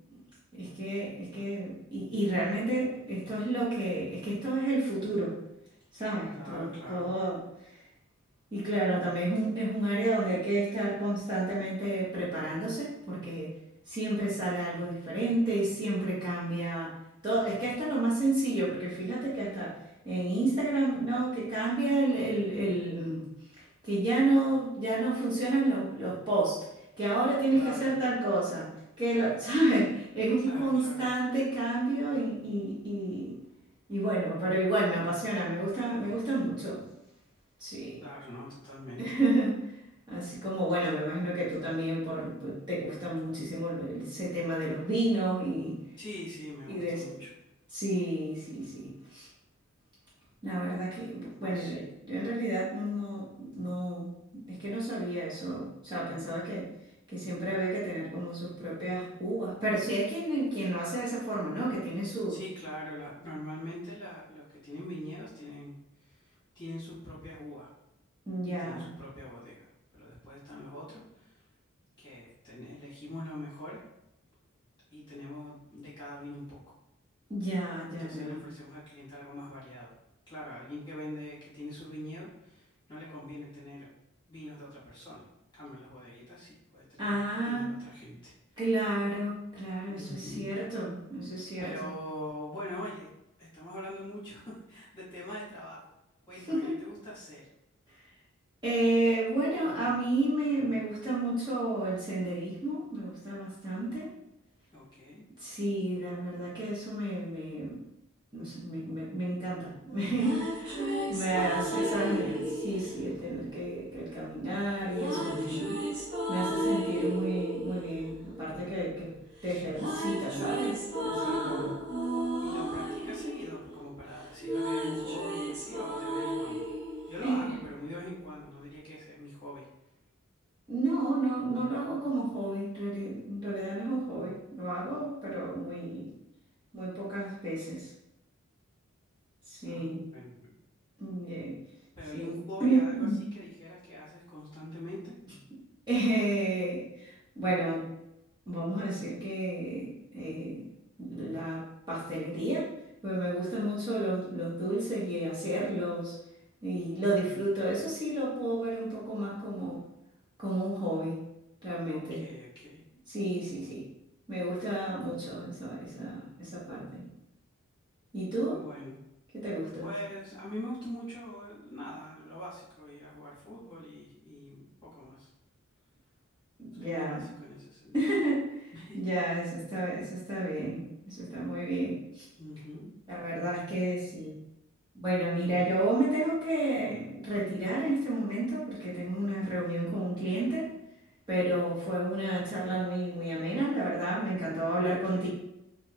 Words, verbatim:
Es que, es que, y, y realmente esto es lo que, es que esto es el futuro, ¿sabes? Claro, Todo, claro. todo- y claro, también es un, es un área donde hay que estar constantemente preparándose, porque siempre sale algo diferente, siempre cambia todo. Es que hasta lo más sencillo, porque fíjate que hasta en Instagram, no, que cambia el, el- el- que ya no, ya no funcionan los, los posts, que ahora tienes que hacer Claro, tal cosa, que lo, ¿sabes? Es un claro, claro. constante cambio y, y, y, y bueno, pero igual me apasiona, me gusta, me gusta mucho. Sí. Claro, no, totalmente. Así como, bueno, me imagino que tú también por, te gusta muchísimo el- ese tema de los vinos y, Sí, sí, me y de gusta ese. mucho. Sí, sí, sí. La verdad que, bueno, yo, Sí. yo en realidad no, no, es que no sabía eso. O sea, pensaba que, que siempre había que tener como sus propias uvas. Pero sí hay quien, quien lo hace de esa forma, ¿no? Que tiene su... Sí, claro, la- normalmente la- los que tienen viñedos tienen, tienen sus propias uvas y tienen Ya, su propia bodega. Pero después están los otros que ten- elegimos los mejores y tenemos de cada vino un poco. ya, ya, Entonces le ya. ofrecemos al cliente algo más variado. Claro, a alguien que vende, que tiene sus viñedos, no le conviene tener vinos de otra persona. En cambio, en las bodeguitas sí, puede tener vinos de Ah, otra gente. claro, claro, eso es Ujú. cierto, eso es cierto. Pero bueno, oye, estamos hablando mucho de temas de trabajo. Cuéntame, ¿qué te gusta hacer? Eh, bueno, a mí me, me gusta mucho el senderismo, me gusta bastante. Ok, Sí, la verdad que eso me, me, no sé, me, me- me encanta. One Me hace, ¿sabes? Sí, sí, el tener que, que el caminar y eso me, me hace sentir muy, muy bien. Aparte que, que te ejercita, ¿sabes? Haciéndolo. ¿y lo practicas seguido como para decir, a ver, es un hobby divertido o de vez en cuando? Yo lo hago, Eh, pero muy de vez en cuando, no diría que ese es mi hobby. no, no, no lo hago como hobby. En reali- en realidad no es un hobby. Lo hago, pero muy, muy pocas veces. Ah, Sí, bueno, bueno. bien, Pero ¿y un sí. hobby, algo así que dijeras que haces constantemente? Eh, bueno, vamos a decir que eh, la pastelería, pues me gustan mucho los, los dulces y hacerlos y lo disfruto. Eso sí lo puedo ver un poco más como, como un hobby, Ok, realmente. ok. Sí, sí, sí. Me gusta mucho esa, esa, esa parte. ¿Y tú? Bueno, ¿Qué te gusta? pues a mí me gusta mucho, eh, nada, lo básico, ir a jugar fútbol y, y poco más. Soy muy Ya, básico en ese sentido. ya, eso está, eso está bien. Eso está muy bien. Ujú. La verdad es que sí. Bueno, mira, yo me tengo que retirar en este momento porque tengo una reunión con un cliente, pero fue una charla muy, muy amena, la verdad, me encantó hablar Ok, contigo.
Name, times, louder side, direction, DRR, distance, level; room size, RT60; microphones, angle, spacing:
voice 1, 0.5-5.4 5.9-7.8 8.5-13.5 13.9-16.9 17.2-19.8 20.0-23.3 23.6-26.7 27.0-28.7 29.0-33.4 33.9-36.8 37.6-38.0 39.0-39.8 40.1-45.8 46.7-47.1 47.7-49.3 50.4-51.8 52.0-56.7 57.1-62.4 68.3-68.9 77.3-78.4 87.0-87.8 88.6-91.9 96.5-96.7 98.6-104.1 105.4-107.8 108.3-112.3 112.6-115.6 116.3-119.1 119.4-121.8 127.2-127.5 130.7-136.1 136.7-137.9 139.5-140.0 141.0-141.6 142.1-142.3 142.6-143.2 145.9-147.9 148.5-150.7 151.0-152.7 153.0-156.1 156.6-159.8 160.4-161.2 161.6-162.2 163.1-163.8 164.3-167.0 168.1-168.6 169.3-169.9 176.8-177.2 177.9-182.2 183.1-184.4 184.9-190.7 191.3-195.3, right 1 dB, 20° right, -9 dB, 1.0 m, -31 dB
voice 2, 6.3-7.1 27.5-27.9 30.4-31.0 38.0-39.2 46.0-47.3 51.4-51.9 62.3-65.7 66.1-67.7 68.5-71.3 72.0-73.8 74.9-76.6 77.9-79.9 80.3-83.9 84.3-85.3 85.5-88.3 89.9-90.5 91.6-93.1 93.4-95.9 96.3-97.5 104.7-105.2 110.9-112.4 115.2-115.8 119.5-119.9 122.4-126.6 127.1-129.7 139.6-140.5 141.9-145.2 161.9-162.8 168.5-169.0 169.8-175.3 176.7-177.9 178.7-179.0 182.4-182.9 194.8-195.3, left 1 dB, 20° left, -8 dB, 1.4 m, -43 dB
sound 1, 109.9-114.1 114.9-119.1 119.4-127.9, right 1 dB, 50° right, 1.3 m, -34 dB
3.4 x 2.9 x 2.3 m, 0.85 s
head